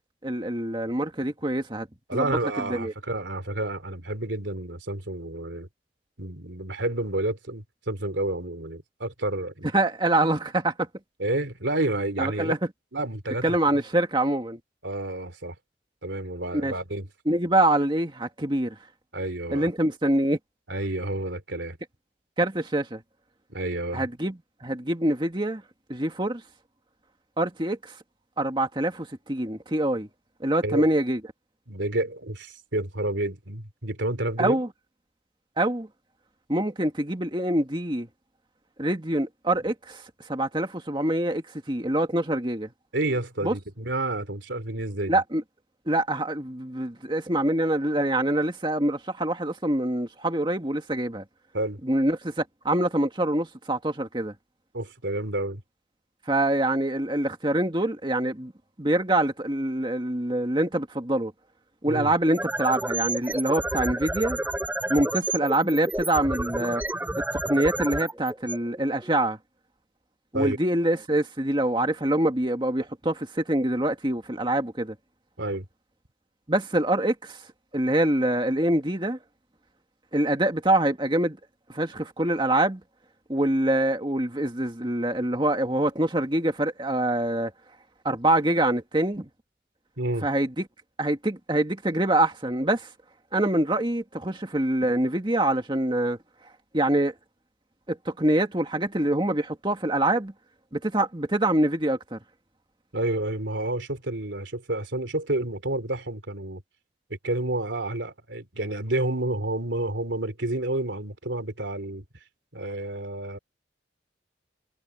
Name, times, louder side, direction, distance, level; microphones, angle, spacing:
voice 1, 0.2-2.4 2.7-2.9 9.7-10.9 12.2-12.6 13.4-14.6 16.5-16.7 17.3-18.8 19.5-20.4 22.4-23.0 23.9-25.6 25.9-26.4 27.4-28.0 28.4-30.1 30.4-31.2 34.4-34.7 35.6-35.9 36.5-38.1 38.8-42.7 43.4-43.5 45.1-45.4 45.9-51.2 51.8-54.3 56.3-58.5 58.8-61.3 61.8-64.4 64.9-66.8 67.3-69.4 70.3-75.0 76.5-77.5 77.7-79.2 80.1-81.4 81.7-82.8 83.3-87.5 88.0-89.3 90.2-90.6 91.0-92.9 93.3-96.2 96.7-97.1 97.9-100.3 100.7-102.2, right 1 dB, 25° right, 2.0 m, -25 dB
voice 2, 2.1-5.7 6.2-9.7 11.2-12.5 12.9-13.5 14.8-15.5 16.0-17.1 19.1-19.7 20.7-21.8 23.5-24.0 30.6-30.9 31.7-34.6 42.9-45.2 51.5-51.8 54.7-55.6 61.9-62.1 70.3-70.6 75.4-75.6 90.0-90.3 102.9-106.6 107.2-112.0 112.5-113.4, right 2 dB, 80° right, 3.1 m, -29 dB
sound 1, 62.2-69.3, right 1 dB, 10° right, 2.5 m, -31 dB
head